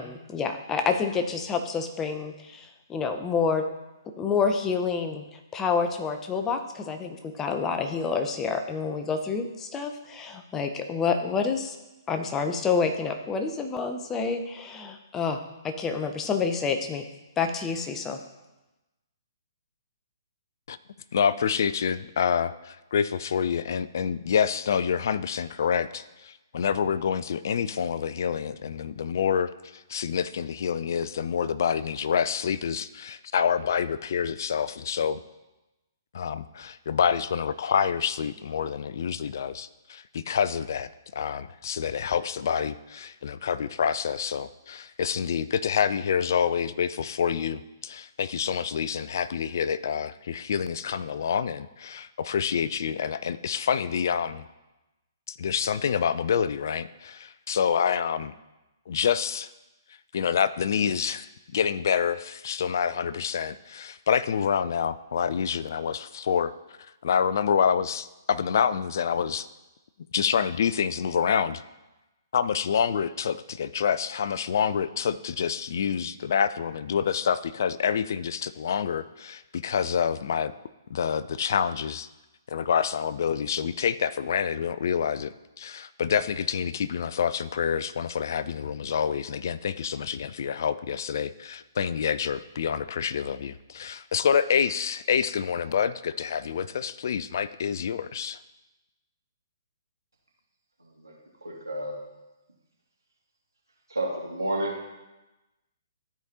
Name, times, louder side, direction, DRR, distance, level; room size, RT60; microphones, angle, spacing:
voice 1, 0.0-3.6 4.2-11.8 12.1-15.4 15.6-17.0 17.4-18.2, left 5 dB, 15° left, 6 dB, 0.6 m, -28 dB
voice 2, 21.1-29.5 29.9-35.2 36.1-54.4 55.3-58.3 58.9-59.5 60.1-61.3 61.5-66.5 67.0-69.5 70.1-71.6 72.3-80.5 80.9-82.1 82.5-98.4, left 7 dB, 55° left, 15 dB, 0.3 m, -27 dB
voice 3, 100.8-101.1 101.4-102.0 103.9-104.8, right 1 dB, 85° right, -3 dB, 2.4 m, -31 dB
13.0 x 4.8 x 2.9 m, 1.0 s
figure-of-eight pair, 130°, 2 cm